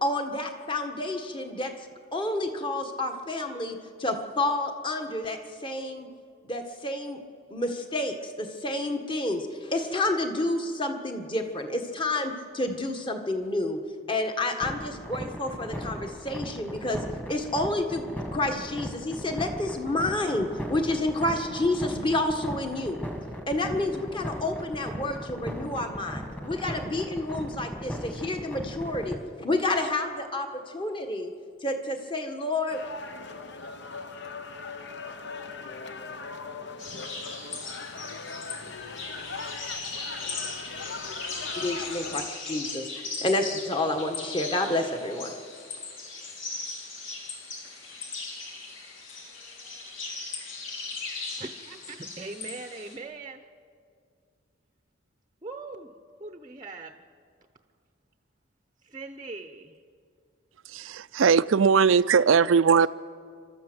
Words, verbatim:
on that foundation that's only caused our family to fall under that same, that same mistakes, the same things. It's time to do something different. It's time to do something new. And I, I'm just grateful for the conversation, because it's only through Christ Jesus. He said, let this mind, which is in Christ Jesus, be also in you. And that means we got to open that word to renew our mind. We got to be in rooms like this to hear the maturity. We got to have the opportunity to, to say, Lord, in Christ Jesus. And that's just all I want to share. God bless everyone. Amen, amen. Woo! Who do we have? Cindy. Hey, good morning to everyone.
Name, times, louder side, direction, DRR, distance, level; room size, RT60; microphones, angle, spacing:
voice 1, 0.0-1.7 2.1-6.1 6.4-7.2 7.5-13.8 14.1-23.0 23.5-30.5 30.7-31.3 31.6-32.8 41.6-42.9 43.2-45.3, left 2 dB, 25° left, 5 dB, 1.6 m, -29 dB
sound 1, 14.6-29.1, equal, 10° left, 1.7 m, -37 dB
sound 2, 32.7-42.3, left 4 dB, 60° left, 1.1 m, -40 dB
sound 3, 36.8-53.0, left 3 dB, 75° left, 3.3 m, -38 dB
voice 2, 51.4-53.5 55.4-57.0 58.8-59.8 61.9-62.0 62.7-62.9, right 3 dB, 20° right, 7 dB, 0.7 m, -41 dB
voice 3, 60.7-62.9, right 6 dB, 70° right, 17 dB, 0.5 m, -20 dB
29.0 x 13.0 x 7.9 m, 2.2 s
head